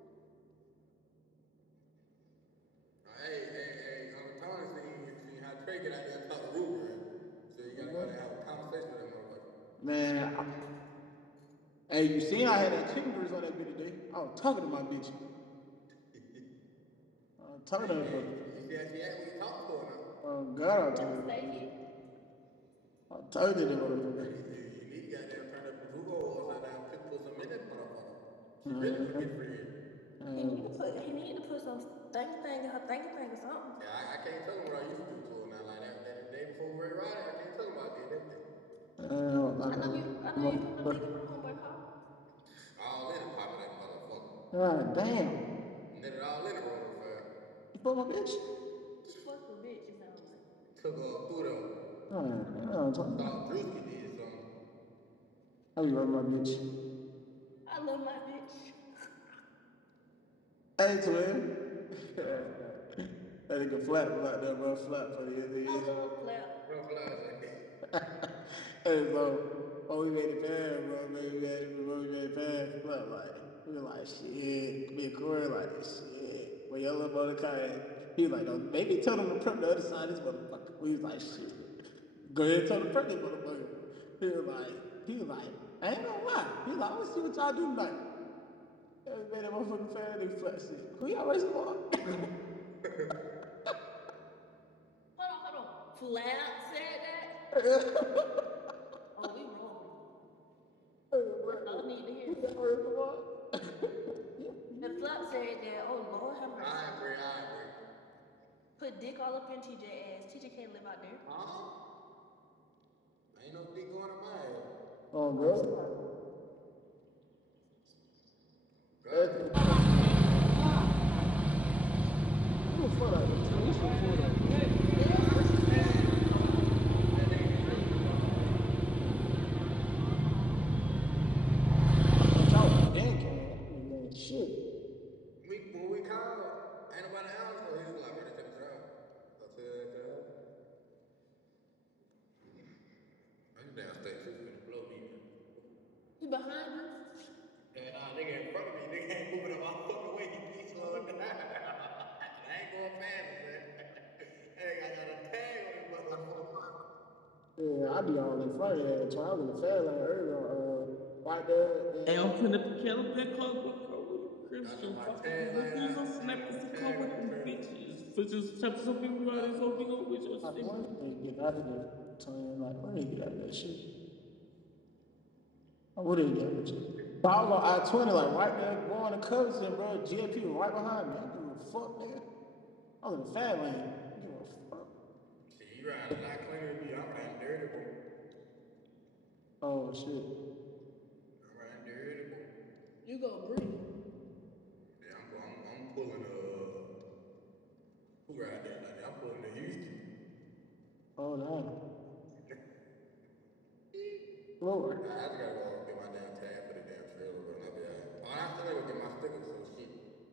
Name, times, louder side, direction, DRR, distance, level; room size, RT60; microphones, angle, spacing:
voice 1, 3.1-7.0 7.6-9.4 17.8-20.0 24.2-26.8 27.1-28.0 28.7-29.6 33.8-38.4 42.5-44.2 45.9-47.2 50.8-51.6 53.2-54.4 62.1-62.4 66.7-67.5 81.3-81.4 93.0-93.1 106.6-107.7 111.3-111.7 113.4-114.6 119.0-119.5 123.0-123.4 124.5-124.8 125.3-125.4 125.7-126.1 127.1-128.5 135.4-136.5 136.9-138.8 139.6-140.2 143.6-144.4 144.7-145.0 146.6-146.7 147.7-150.3 150.5-153.6 154.2-154.3 154.6-156.6 164.6-167.7 168.9-169.9 177.0-177.1 185.6-187.9 191.5-192.4 195.0-196.9 198.3-199.8 203.9-204.2 205.0-209.9, right 3 dB, 60° right, 4 dB, 4.2 m, -42 dB
voice 2, 7.6-8.1 9.8-10.4 11.9-15.1 17.4-18.2 20.2-21.5 23.1-24.3 28.6-29.3 30.2-30.7 39.0-40.0 40.4-40.6 40.8-41.0 44.5-45.3 47.8-48.4 52.1-53.3 55.8-56.6 60.8-61.4 61.9-63.1 63.5-65.8 67.9-68.0 68.5-69.4 69.9-73.3 73.7-77.8 78.2-81.6 81.8-81.9 82.2-83.7 83.9-85.6 85.8-87.9 89.1-92.3 93.6-93.7 97.5-98.3 101.1-101.8 102.3-103.2 103.5-103.9 104.4-105.1 115.1-115.7 119.1-120.4 122.7-124.5 132.2-134.5 157.6-160.9 161.2-162.3 170.4-171.8 172.3-173.8 176.0-176.8 177.2-182.2 183.0-183.8 184.2-184.4 184.7-184.8 189.6-190.2 201.2-201.7 204.6-205.0, left 2 dB, 25° left, 3 dB, 2.4 m, -34 dB
voice 3, 20.9-21.7 26.4-26.6 28.7-28.8 30.4-31.8 32.1-33.8 39.7-41.8 49.2-50.4 57.7-59.4 65.6-66.5 95.2-95.7 96.0-97.4 99.2-99.9 101.7-102.4 104.8-106.9 108.8-111.2 115.3-115.9 124.9-127.1 142.6-142.7 146.2-146.9 147.1-147.3 150.8-151.1 173.8-173.9 193.0-193.7, left 3 dB, 50° left, 3 dB, 2.9 m, -41 dB
sound 1, 119.5-132.9, right 1 dB, 5° right, 1.1 m, -28 dB
voice 4, 162.1-170.8, left 3 dB, 75° left, 4 dB, 2.3 m, -36 dB
26.0 x 20.0 x 9.9 m, 2.6 s
wide cardioid pair, 120°, 21 cm